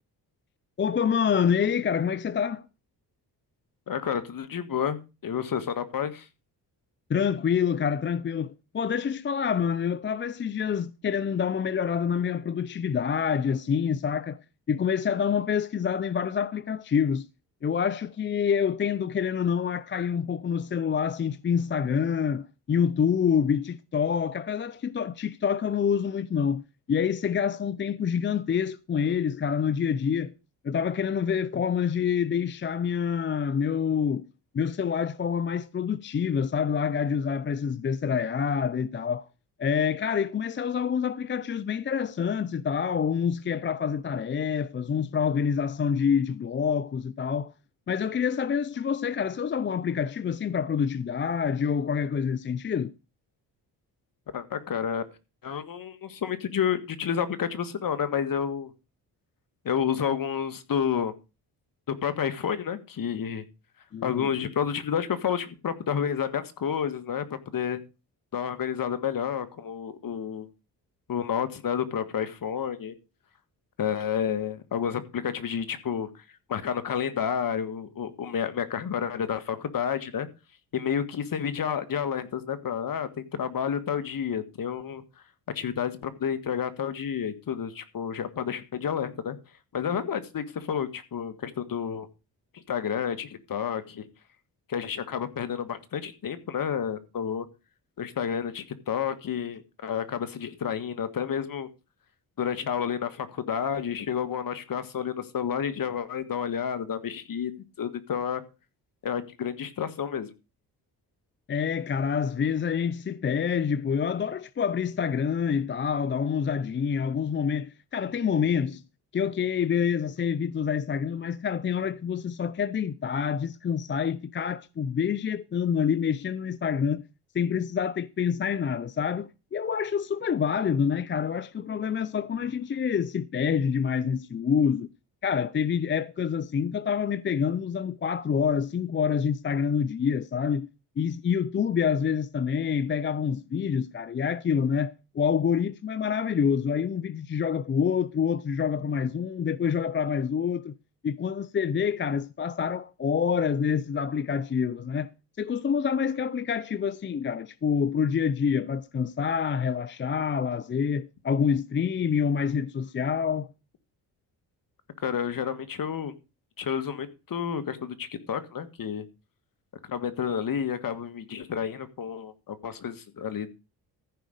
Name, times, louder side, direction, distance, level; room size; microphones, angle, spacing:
voice 1, 0.8-2.7 7.1-14.4 14.7-17.3 17.6-26.6 26.9-30.3 30.6-34.3 34.5-39.3 39.6-47.5 47.9-52.9 63.9-64.3 111.5-118.8 119.1-127.1 127.3-134.9 135.2-140.7 141.0-150.7 151.0-155.1 155.4-163.5, left 7 dB, 30° left, 0.5 m, -27 dB
voice 2, 3.9-6.3 54.3-55.0 55.4-58.7 59.6-61.1 61.9-63.4 64.0-67.8 68.3-70.5 71.1-72.9 73.8-80.3 80.7-85.0 85.5-89.4 89.7-92.1 92.5-94.1 94.7-97.5 98.0-101.7 102.4-107.5 107.8-108.4 109.0-110.3 165.0-166.1 166.6-169.1 169.9-173.5, left 8 dB, 55° left, 1.7 m, -30 dB
14.5 x 5.1 x 6.5 m
cardioid pair, 80°, 41 cm